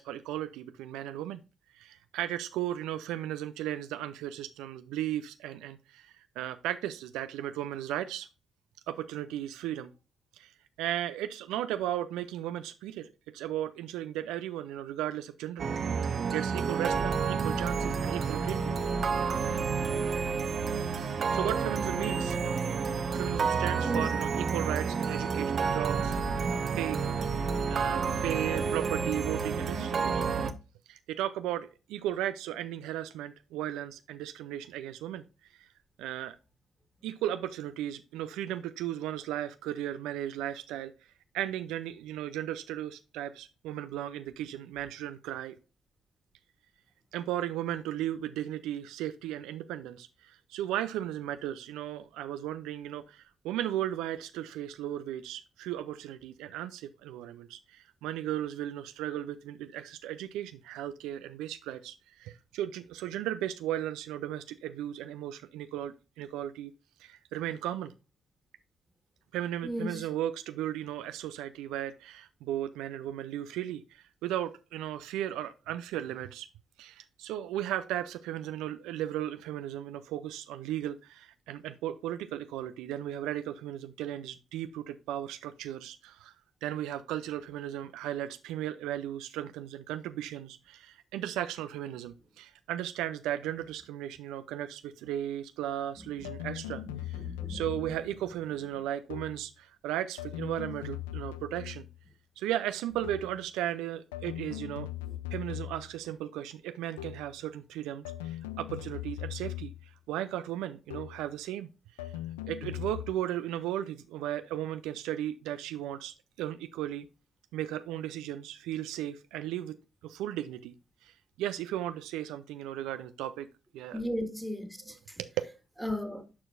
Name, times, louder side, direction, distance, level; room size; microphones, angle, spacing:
voice 1, 0.0-1.4 1.7-8.3 8.9-9.9 10.3-13.1 13.3-15.7 16.3-18.8 21.0-22.4 23.1-27.0 27.7-30.3 30.9-35.2 35.5-35.7 36.0-36.4 37.0-40.9 41.3-45.6 47.1-66.7 67.0-67.9 69.3-76.5 76.8-86.3 86.6-97.2 97.5-101.9 102.4-104.9 105.3-109.7 110.1-111.7 112.0-112.1 112.5-117.1 117.5-119.7 120.0-120.7 121.0-123.5 123.7-124.0 124.9-125.0 125.2-125.3, right 12 dB, 75° right, 0.4 m, -36 dB
sound 1, 15.6-30.5, right 5 dB, 55° right, 0.8 m, -30 dB
sound 2, 96.2-98.1 99.1-99.5 100.2-102.1 103.0-103.4 104.1-106.0 107.0-107.4 108.0-110.0 110.9-111.3 112.0-113.1, left 14 dB, 85° left, 0.4 m, -40 dB
voice 2, 97.2-97.6 123.9-124.9 125.8-126.2, equal, 5° right, 1.8 m, -34 dB
11.5 x 4.4 x 2.5 m
hypercardioid pair, 45°, 0 cm